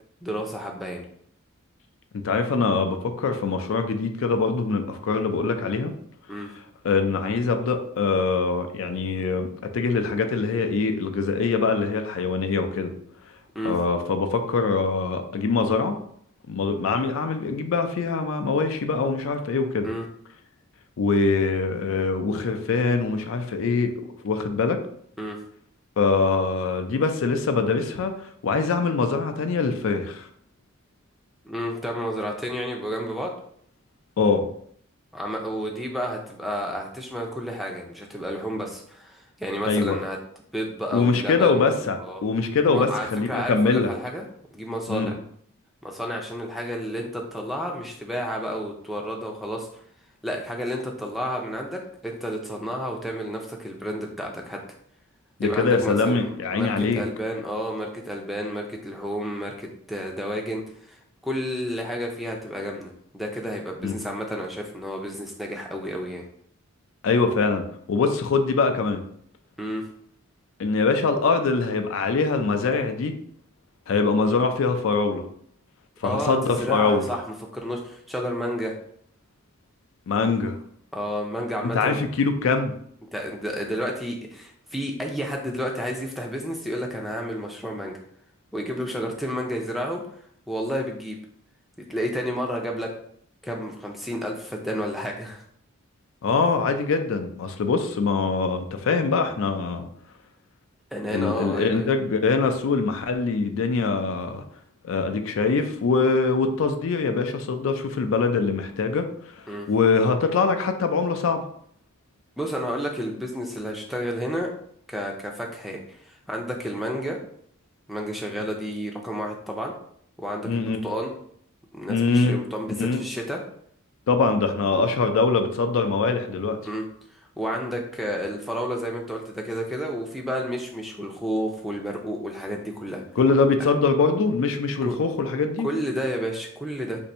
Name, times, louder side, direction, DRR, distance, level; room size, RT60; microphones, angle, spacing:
voice 1, 0.2-1.0 6.3-6.5 13.5-13.7 19.8-20.0 25.2-25.4 31.4-33.3 35.1-40.2 40.5-41.8 42.0-42.2 42.7-44.2 44.5-45.1 45.8-49.7 50.2-54.6 55.4-66.2 69.6-69.8 76.0-77.2 77.5-78.8 80.9-82.1 83.1-88.0 88.5-90.0 90.5-91.2 91.9-92.9 93.4-95.4 100.9-101.9 109.5-109.7 112.4-114.5 114.9-117.2 117.9-119.7 120.2-121.1 121.7-123.4 124.7-124.9 126.6-126.8 127.4-133.0 133.6-133.7 134.9-135.0 135.6-137.0, equal, ahead, 0 dB, 0.4 m, -31 dB
voice 2, 2.2-5.9 6.8-12.9 13.6-16.0 16.5-19.9 21.0-23.9 24.2-24.8 26.0-30.3 34.2-34.5 39.6-40.0 40.9-43.9 44.9-45.1 55.4-57.0 63.8-63.9 67.0-69.0 70.6-73.1 73.9-75.2 76.0-77.1 80.1-80.6 81.6-82.7 96.2-99.9 101.1-104.4 104.8-111.4 120.5-120.8 121.9-122.4 122.8-123.0 124.1-126.6 133.2-135.7, left 4 dB, 70° left, 7 dB, 0.4 m, -23 dB
2.6 x 2.6 x 4.1 m, 0.64 s
head